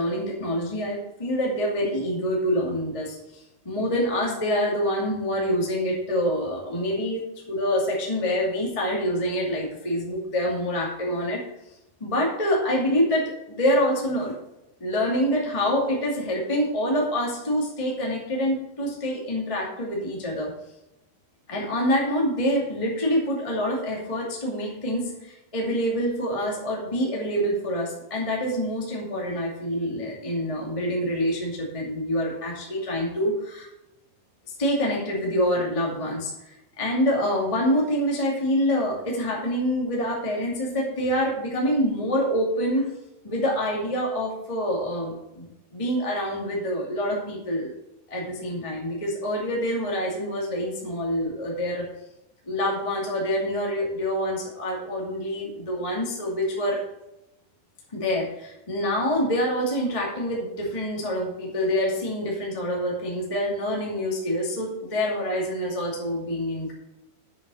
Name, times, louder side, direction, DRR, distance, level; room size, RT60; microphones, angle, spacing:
voice 1, 0.0-11.4 12.0-14.3 14.8-20.5 21.5-33.7 34.6-42.9 43.2-45.5 45.7-47.7 48.1-51.9 52.4-56.8 57.9-66.7, equal, 10° left, -2 dB, 1.5 m, -26 dB
8.4 x 7.0 x 5.6 m, 0.89 s
omnidirectional pair, 4.6 m